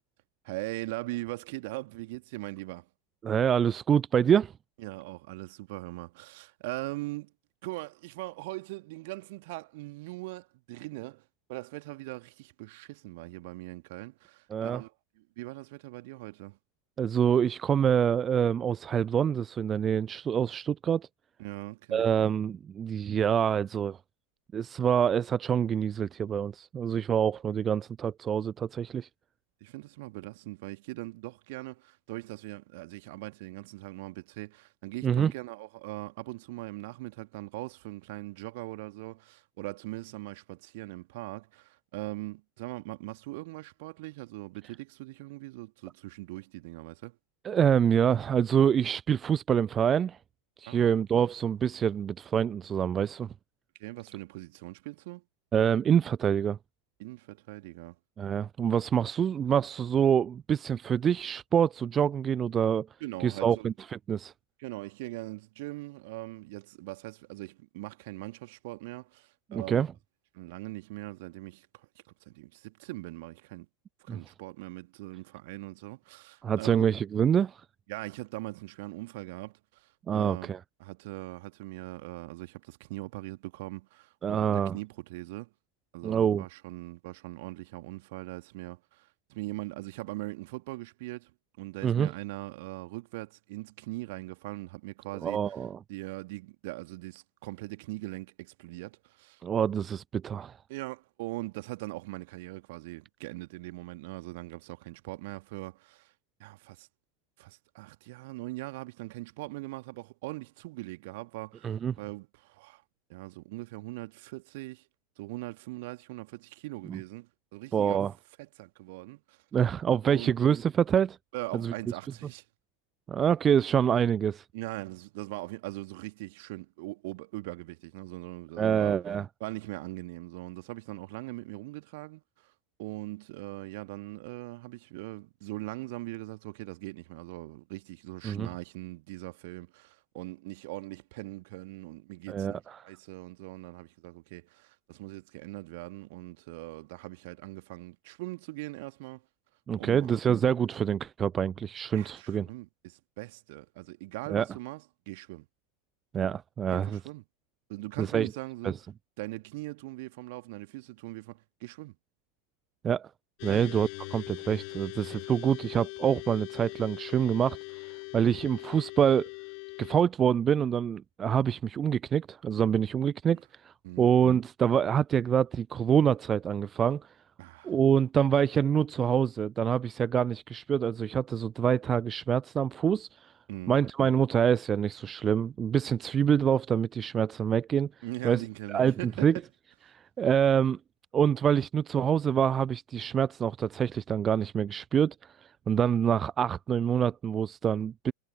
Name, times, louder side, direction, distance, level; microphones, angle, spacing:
voice 1, 0.4-2.9 4.8-7.3 7.6-16.6 21.4-22.2 29.6-47.2 50.7-50.9 53.8-55.2 57.0-58.0 63.0-63.7 64.6-69.9 70.3-71.7 72.3-73.7 74.0-76.8 77.9-80.5 80.8-85.5 85.9-91.3 91.6-95.6 95.9-99.4 100.7-106.1 106.4-106.9 107.4-112.8 113.1-114.8 115.2-118.0 118.4-119.4 120.0-120.4 121.3-122.4 124.5-129.0 129.4-132.5 132.8-142.6 142.8-149.2 149.8-150.2 151.9-155.5 156.7-157.2 157.7-158.8 159.2-162.0 163.5-163.7 173.8-174.1 177.4-177.7 183.5-183.7 188.0-189.3, right 21 dB, 50° right, 2.0 m, -41 dB
voice 2, 3.2-4.5 14.5-14.8 17.0-21.1 21.9-24.0 24.5-29.1 35.0-35.3 47.4-50.2 50.6-53.3 55.5-56.6 58.2-62.9 63.2-64.3 69.5-69.9 74.1-74.2 76.4-77.6 80.1-80.6 84.2-84.8 86.0-86.4 91.8-92.1 95.2-95.8 99.4-100.6 111.6-111.9 116.9-117.0 117.7-118.1 119.5-121.2 121.5-121.7 123.1-124.4 128.6-129.3 138.2-138.5 142.3-142.8 149.7-152.5 154.3-154.5 156.1-157.0 158.0-158.3 158.6-158.8 162.8-163.1 163.4-167.9 168.1-169.3 169.8-177.0 177.6-183.3 183.7-187.9 188.2-188.4 188.7-189.4 189.9-190.8 191.1-198.1, right 8 dB, 25° right, 0.4 m, -26 dB
sound 1, 163.4-170.0, left 40 dB or more, 45° left, 6.2 m, -42 dB
figure-of-eight pair, 90°, 0 cm